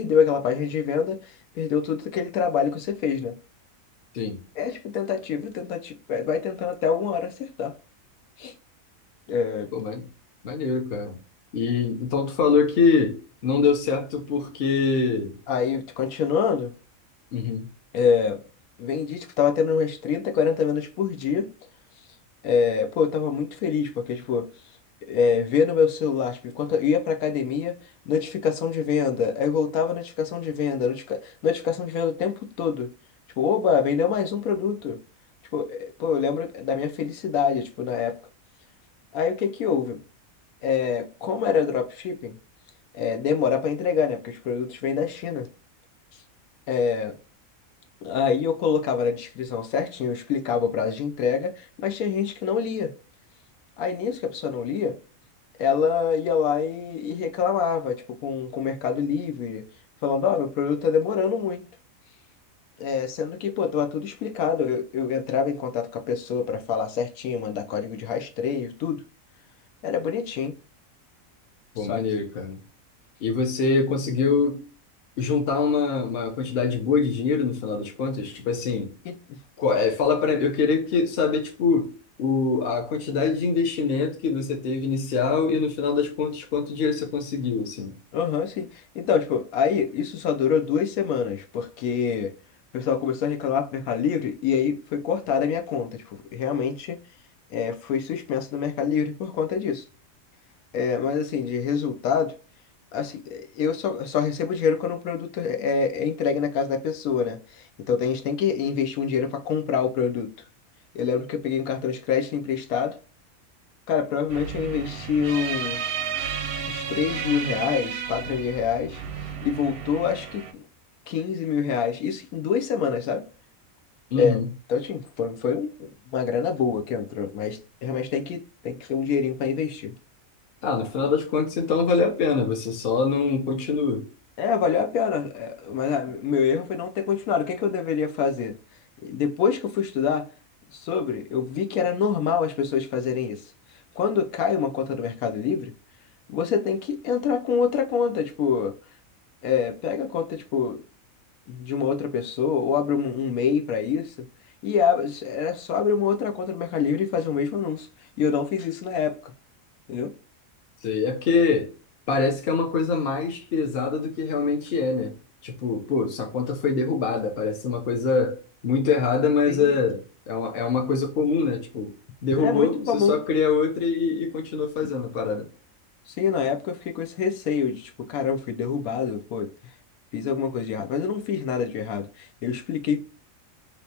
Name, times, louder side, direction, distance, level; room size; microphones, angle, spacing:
voice 1, 0.0-3.3 4.6-7.7 8.4-8.5 9.3-9.7 15.5-16.7 17.9-18.4 18.8-21.5 22.4-24.5 25.0-27.8 28.1-32.9 33.4-35.0 35.5-38.2 39.1-40.0 40.6-42.4 42.9-45.5 46.7-47.2 48.0-52.9 53.8-55.0 55.6-59.7 60.0-61.6 62.8-69.0 69.8-70.5 71.8-72.0 79.0-79.4 88.1-92.3 92.7-97.0 97.5-99.8 100.7-102.4 102.9-110.3 110.9-113.0 113.9-116.0 116.7-120.6 121.1-123.2 124.2-124.4 124.7-129.9 134.4-138.5 139.0-140.2 140.7-143.4 144.0-145.7 146.3-148.7 149.4-150.8 151.5-154.1 154.6-157.9 158.2-159.3 159.9-160.1 169.5-169.7 172.4-173.2 176.1-179.5 180.1-183.0, left 7 dB, 85° left, 1.1 m, -25 dB
voice 2, 9.7-10.1 10.4-11.2 11.5-13.2 13.4-15.4 17.3-17.7 71.7-72.6 73.2-74.6 75.2-78.9 79.6-87.9 124.1-124.5 130.6-134.1 160.8-161.7 162.1-165.1 165.4-171.9 172.2-175.5, left 5 dB, 50° left, 0.9 m, -24 dB
sound 1, 114.3-120.5, right 7 dB, 65° right, 0.7 m, -32 dB
3.3 x 2.8 x 2.7 m
omnidirectional pair, 1.5 m